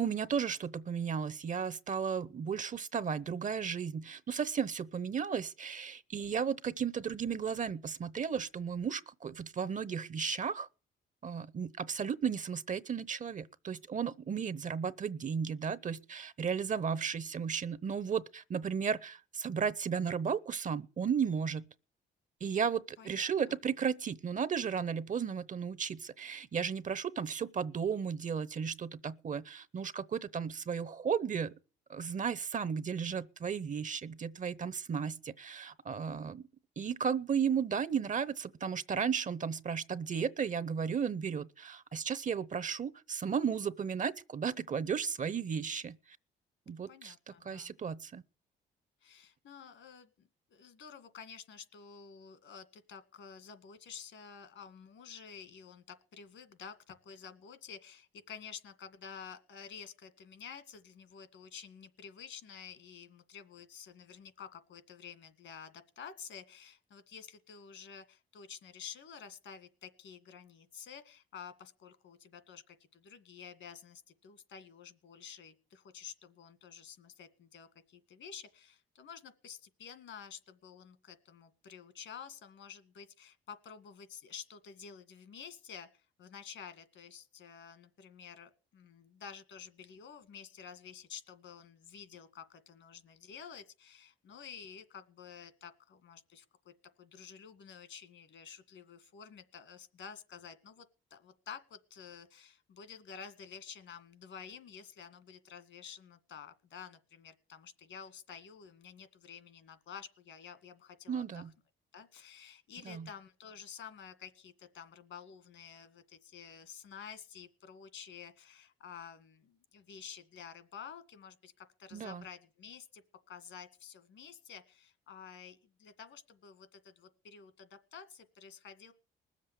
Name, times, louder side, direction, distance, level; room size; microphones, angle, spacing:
voice 1, 0.0-10.7 11.2-21.6 22.4-31.5 31.9-36.4 36.8-46.0 46.7-47.1 47.4-48.2 111.1-111.5 112.9-113.1 121.9-122.2, right 6 dB, 40° right, 0.8 m, -34 dB
voice 2, 23.0-23.3 46.7-47.7 49.0-100.9 101.1-111.4 111.9-123.0 123.3-128.9, left 7 dB, 70° left, 2.1 m, -50 dB
20.0 x 7.5 x 8.4 m
cardioid pair, 90°, 20 cm